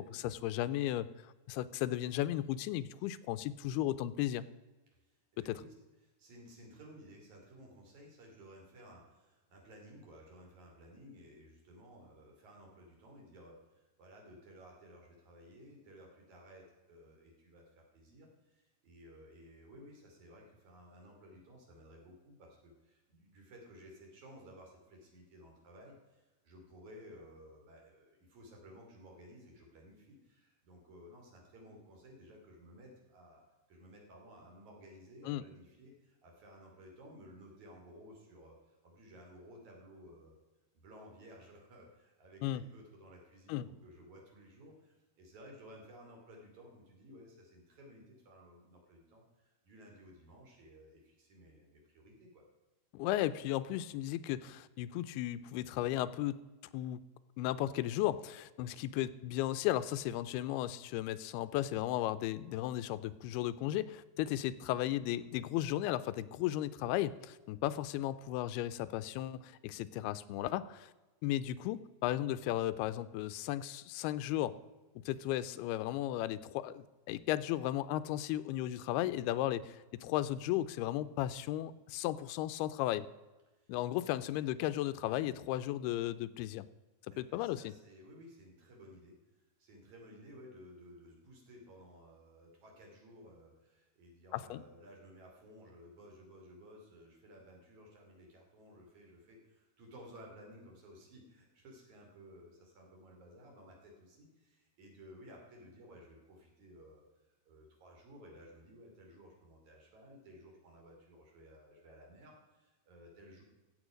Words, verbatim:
pour que ça soit jamais, heu, ça que ça devienne jamais une routine et que du coup, je prends aussi toujours autant de plaisir, peut-être? C'est c'est une c'est une très bonne idée, c'est un très bon conseil. C'est vrai que je devrais me faire un un planning, quoi. Je devrais me faire un planning et justement, heu, faire un emploi du temps et dire, heu, voilà, de telle heure à telle heure, je vais travailler, telle heure tu t'arrêtes, heu et tu vas te faire plaisir et heu et oui, oui, ça, c'est vrai que faire un un emploi du temps, ça m'aiderait beaucoup parce que du du fait que j'ai cette chance d'avoir cette flexibilité dans le travail, je pourrais, heu, bah, heu, il faut simplement que je m'organise et que je planifie. Donc heu, non, c'est un très bon conseil déjà que je me mette à que je me mette, pardon, à m'organiser, à Mmh. planifier, à faire un emploi du temps, me le noter en gros sur, heu en plus j'ai un gros tableau, heu, blanc vierge avec des Mmh. feutres dans la cuisine Mmh. donc heu, je vois tous les jours et c'est vrai que je devrais me faire un emploi du temps comme tu dis, ouais, ça c'est une très bonne idée de faire un un emploi du temps du lundi au dimanche et heu et fixer mes mes priorités, quoi. Ouais et puis en plus, tu me disais que du coup, tu pouvais travailler un peu tout n'importe quel jour. Donc ce qui peut être bien aussi, alors ça, c'est éventuellement, heu, si tu veux mettre ça en place, c'est vraiment avoir des des vraiment des sortes de jours de congé. Peut-être essayer de travailler des des grosses journées, alors faire des grosses journées de travail, donc pas forcément pouvoir gérer sa passion et cetera à ce moment-là. Mais du coup, par exemple, de le faire, heu, par exemple, heu, cinq cinq jours ou peut-être ouais, c ouais vraiment, heu, allez trois allez quatre jours vraiment intensifs au niveau du travail et d'avoir les les trois autres jours où que c'est vraiment passion cent pour cent sans travail. En gros, faire une semaine de quatre jours de travail et trois jours de de plaisir. Ça peut Et être pas et mal ça, aussi. c'est oui, oui, c'est une très bonne idée. C'est une très bonne idée, ouais, de de de se booster pendant, heu, trois quatre jours, heu et dire: À fond. «Voilà, là, je me mets à fond, je bosse, je bosse, je bosse, heu, je fais la peinture, je termine les cartons, je fais, je fais», tout en faisant un planning comme ça aussi, je serai un peu, ça serait un peu moins le bazar dans ma tête aussi et de oui, après de dire: «Ouais, je vais profiter, heu heu, trois jours» et là, je me dis: «Ouais, tel jour, je peux monter à cheval, tel jour, je prends la voiture, je vais à je vais à la mer, heu, tel jou»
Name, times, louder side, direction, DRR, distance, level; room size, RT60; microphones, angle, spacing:
voice 1, 0.0-4.5 5.5-5.6 35.3-35.4 42.4-42.6 43.5-43.7 52.9-56.4 56.7-57.0 57.4-70.9 71.2-74.6 75.1-83.1 83.7-86.6 87.2-87.7 94.3-94.6, left 13 dB, 90° left, 14 dB, 2.6 m, -35 dB
voice 2, 5.1-5.7 6.0-33.4 33.7-40.4 40.7-52.4 83.6-83.7 87.1-89.2 89.6-113.4, equal, 50° right, 0 dB, 3.9 m, -56 dB
14.5 x 8.4 x 5.1 m, 1.2 s
omnidirectional pair, 4.5 m